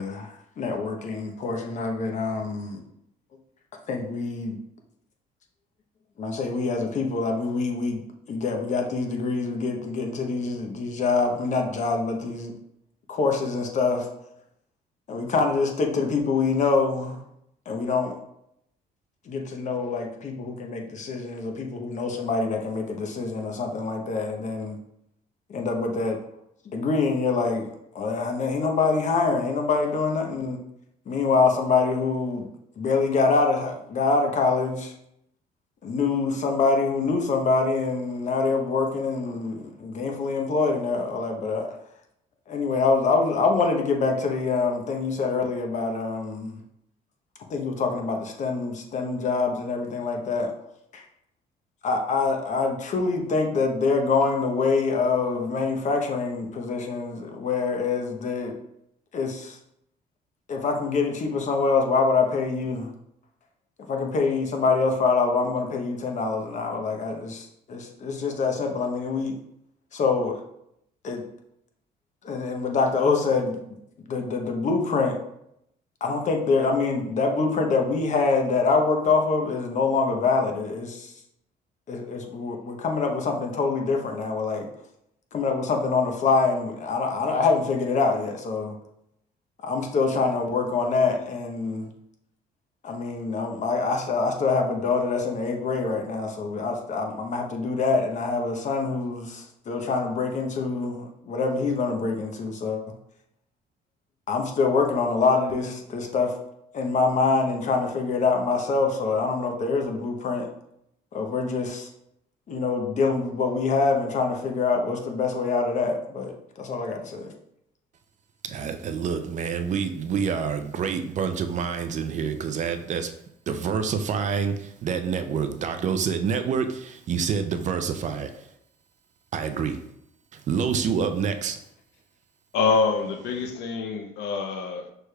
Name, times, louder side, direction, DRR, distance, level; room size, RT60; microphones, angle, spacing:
voice 1, 0.0-2.8 3.9-4.6 6.2-8.0 8.3-12.5 13.1-14.1 15.1-17.2 17.7-18.2 19.3-24.8 25.5-26.2 26.6-27.7 27.9-30.6 31.1-32.5 32.8-34.9 35.8-41.7 42.5-46.6 47.5-50.5 50.9-51.0 51.8-58.5 59.1-59.6 60.5-62.9 63.9-69.4 69.9-70.4 71.0-71.2 72.2-73.6 74.1-75.2 76.0-81.1 81.9-84.7 85.3-88.8 89.6-91.9 92.8-102.8 104.3-106.3 106.7-110.5 111.1-111.9 112.5-117.3, left 4 dB, 45° left, 2 dB, 0.9 m, -25 dB
voice 2, 118.4-123.1 123.5-128.4 129.3-129.8 130.3-131.6, right 6 dB, 45° right, 8 dB, 0.4 m, -27 dB
voice 3, 132.5-134.9, left 4 dB, 80° left, 5 dB, 0.6 m, -25 dB
6.1 x 3.3 x 2.3 m, 0.76 s
cardioid pair, 110°, 17 cm